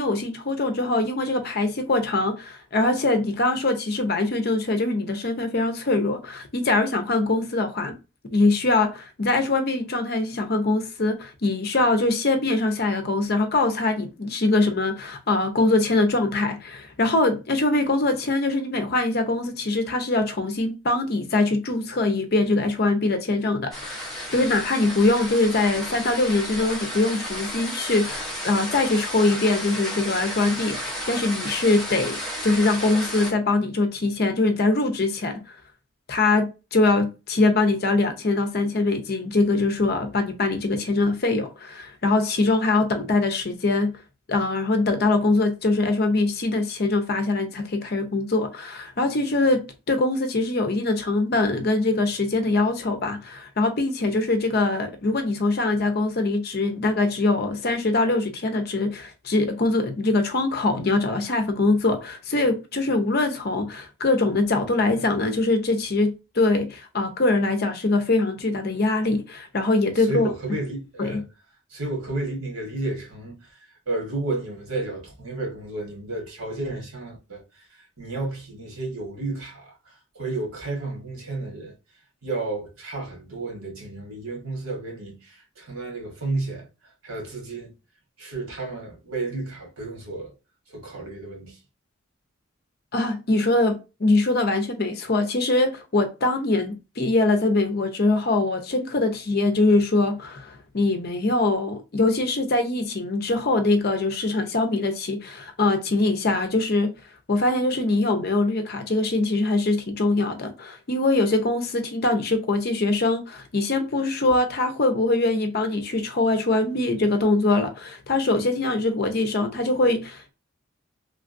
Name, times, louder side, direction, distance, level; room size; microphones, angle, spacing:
voice 1, 0.0-7.9 8.3-35.4 36.1-43.9 44.3-49.6 49.9-70.3 71.0-71.2 92.9-106.9 107.3-120.3, left 2 dB, 50° left, 0.6 m, -23 dB
sound 1, 23.7-33.3, equal, ahead, 0.8 m, -33 dB
voice 2, 70.0-71.2 71.7-73.5 73.9-77.4 78.0-81.7 82.2-86.7 87.0-87.7 88.2-90.3 90.7-91.6, right 2 dB, 90° right, 1.3 m, -32 dB
3.2 x 2.4 x 2.5 m
head